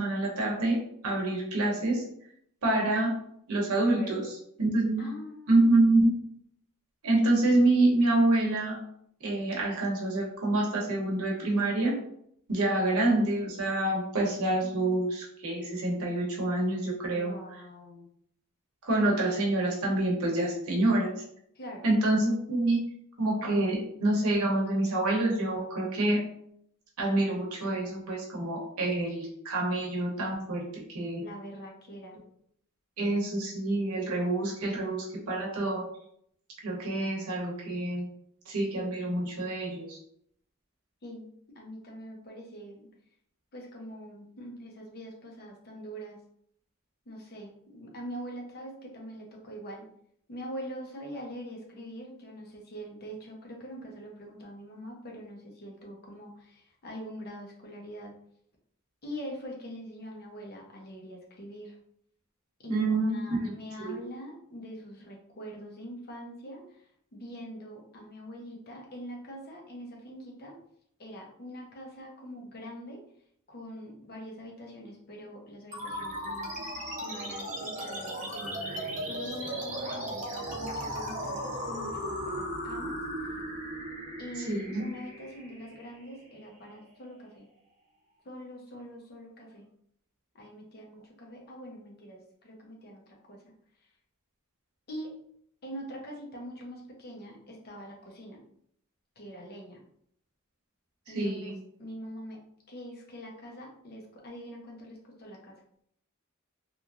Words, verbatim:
a la tarde abrir clases para los adultos. Entonces, ujú. Entonces mi, mi abuela eh, alcanzó a ser como hasta segundo de primaria, ya grande, o sea, pues a sus ¿qué? Sesenta y ocho años, yo creo, con otras señoras también, pues ya señoras. Entonces, sí, como que, no sé, digamos, de mis abuelos, yo creo que admiro mucho eso, pues como el camello tan fuerte que la berraquera. eso sí, el rebusque, el rebusque para todo, creo que es algo que sí, que admiro mucho de ellos. Sí, a mí también me parece, pues como mm, esas vidas pasadas tan duras, no sé, mm, a mi abuela, ¿sabes que también le tocó igual? Mi abuelo sabía leer y escribir, yo no sé si él, de hecho, creo que nunca se lo he preguntado a mi mamá, pero no sé si él tuvo como algún grado de escolaridad. Y él fue el que le enseñó a mi abuela a leer y a escribir. Y mi mamá Mm, me sí. habla de sus recuerdos de infancia viendo a mi abuelita en la casa, en esa finquita. Era una casa como grande con varias habitaciones, pero las habitaciones no, no eran literal habitaciones, sino solo una, una única, muchas habitaciones con muchas camas. Y Sí. una habitación de las grandes era para solo café, solo, solo, solo café. Ahí metían mucho café. Ah, bueno, mentiras, creo que metían otra cosa. Y en otra casita mucho más pequeña estaba la cocina, que era leña. Sí. Entonces mi mamá me, ¿qué es que la casa les, co- adivina cuánto les costó la casa?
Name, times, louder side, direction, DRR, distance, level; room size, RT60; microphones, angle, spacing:
voice 1, 0.0-2.0 2.6-3.1 3.5-4.3 4.6-5.1 5.5-6.2 7.0-8.8 9.2-12.0 12.5-17.3 18.8-21.1 21.8-22.8 23.2-26.2 27.0-31.2 33.0-35.9 36.6-38.1 38.5-40.0 62.7-64.0 84.4-84.9 101.1-101.5, right 2 dB, 80° right, -2 dB, 0.8 m, -27 dB
voice 2, 4.0-4.3 5.0-5.8 14.4-14.9 17.1-18.1 21.5-21.9 31.2-32.2 41.0-41.3 41.5-42.9 43.5-46.2 47.1-49.9 50.3-58.1 59.0-61.8 62.6-70.6 71.0-73.0 73.5-83.0 84.2-87.5 88.2-89.6 90.3-93.0 93.3-93.5 94.9-95.1 95.6-98.4 99.2-99.8 101.1-102.4 102.7-105.6, equal, 45° left, 0 dB, 0.7 m, -43 dB
sound 1, 75.7-86.7, equal, 35° right, 0.6 m, -36 dB
2.9 x 2.4 x 2.4 m, 0.68 s
head